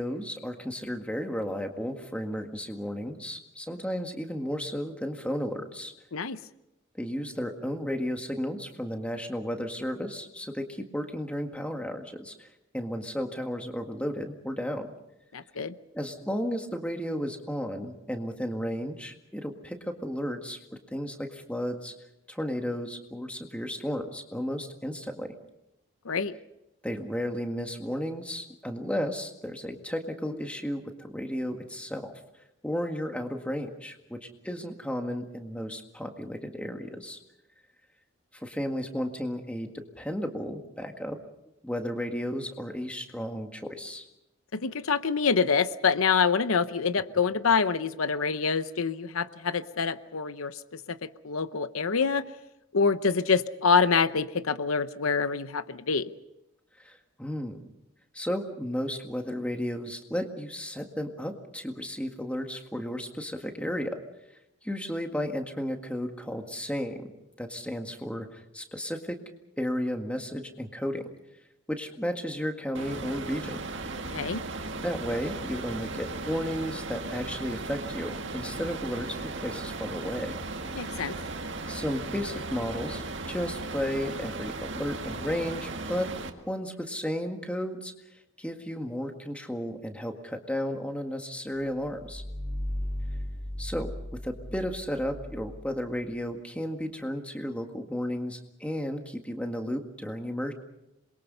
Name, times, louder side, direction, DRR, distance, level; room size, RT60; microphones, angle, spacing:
voice 1, 0.0-5.9 6.9-12.5 12.7-14.9 15.9-20.6 20.9-21.9 22.3-25.3 26.8-32.1 32.6-37.2 38.3-39.7 40.0-41.2 41.6-44.1 56.8-57.6 58.1-64.0 64.6-67.1 67.4-69.2 69.6-71.0 71.7-73.6 74.8-80.3 81.7-86.1 86.4-87.9 88.4-92.2 93.6-93.9 94.2-100.5, equal, 5° left, 4 dB, 1.8 m, -33 dB
voice 2, 15.3-15.7 26.0-26.3 44.5-50.6 50.9-51.0 51.2-52.3 52.7-56.1 74.1-74.4 80.7-81.2, left 5 dB, 85° left, 13 dB, 0.8 m, -26 dB
sound 1, 72.7-86.3, right 3 dB, 60° right, 1.9 m, -36 dB
sound 2, 91.7-96.3, left 1 dB, 35° left, 3.2 m, -36 dB
27.0 x 22.5 x 5.5 m, 0.89 s
head